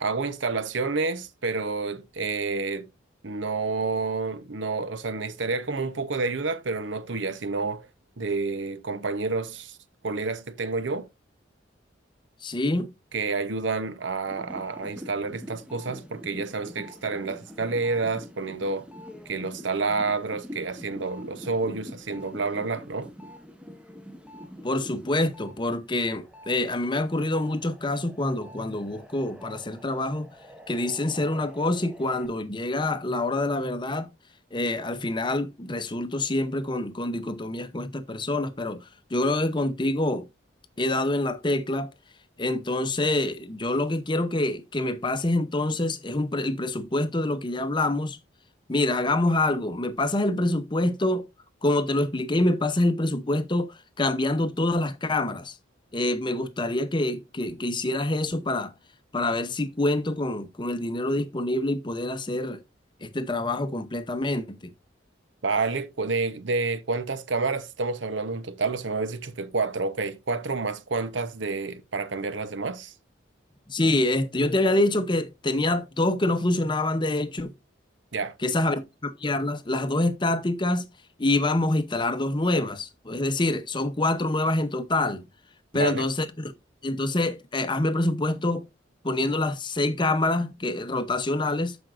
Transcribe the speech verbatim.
Hago instalaciones, pero eh, no, no, o sea, necesitaría como un poco de ayuda, pero no tuya, sino de compañeros, colegas que tengo yo, Sí, que ayudan a, a- a instalar estas cosas, porque ya sabes que hay que estar en las escaleras, poniendo que los taladros, que haciendo los hoyos, haciendo bla, bla, bla, ¿no? por supuesto, porque eh, a mí me han ocurrido muchos casos cuando, cuando busco para hacer trabajo que dicen ser una cosa y cuando llega la hora de la verdad, eh, al final resulto siempre con, con dicotomías con estas personas, pero yo creo que contigo he dado en la tecla. Entonces yo lo que quiero que, que me pases entonces es un pre- el presupuesto de lo que ya hablamos. Mira, hagamos algo, me pasas el presupuesto como te lo expliqué y me pasas el presupuesto cambiando todas las cámaras. Eh, me gustaría que, que- que hicieras eso para, para ver si cuento con, con el dinero disponible y poder hacer este trabajo completamente. Vale, cu- ¿de, de cuántas cámaras estamos hablando en total? O sea, me habías dicho que cuatro, ok, cuatro más cuántas de para cambiar las demás. Sí, este, yo te había dicho que tenía dos que no funcionaban de hecho, Ya. que esas habría que cambiarlas. Las dos estáticas y íbamos a instalar dos nuevas. Es decir, son cuatro nuevas en total. Pero Vale. entonces, entonces eh, hazme presupuesto poniendo las seis cámaras que, rotacionales.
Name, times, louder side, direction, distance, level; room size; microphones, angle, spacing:
voice 1, 0.0-2.9 3.2-7.9 8.2-9.8 10.0-11.1 13.1-18.9 19.3-23.1 65.4-72.9 78.1-78.4 85.7-86.1, right 3 dB, 75° right, 0.9 m, -29 dB
voice 2, 12.4-12.9 24.6-30.3 30.7-34.1 34.5-40.3 40.8-41.9 42.4-48.2 48.7-51.3 51.6-55.5 55.9-58.7 59.1-62.6 63.0-64.6 73.7-77.5 78.4-80.9 81.2-85.2 85.7-86.5 86.8-88.7 89.0-91.8, left 2 dB, 25° left, 0.7 m, -26 dB
sound 1, 14.2-25.5 25.9-32.3, equal, 5° right, 0.9 m, -45 dB
14.0 x 5.1 x 2.5 m
head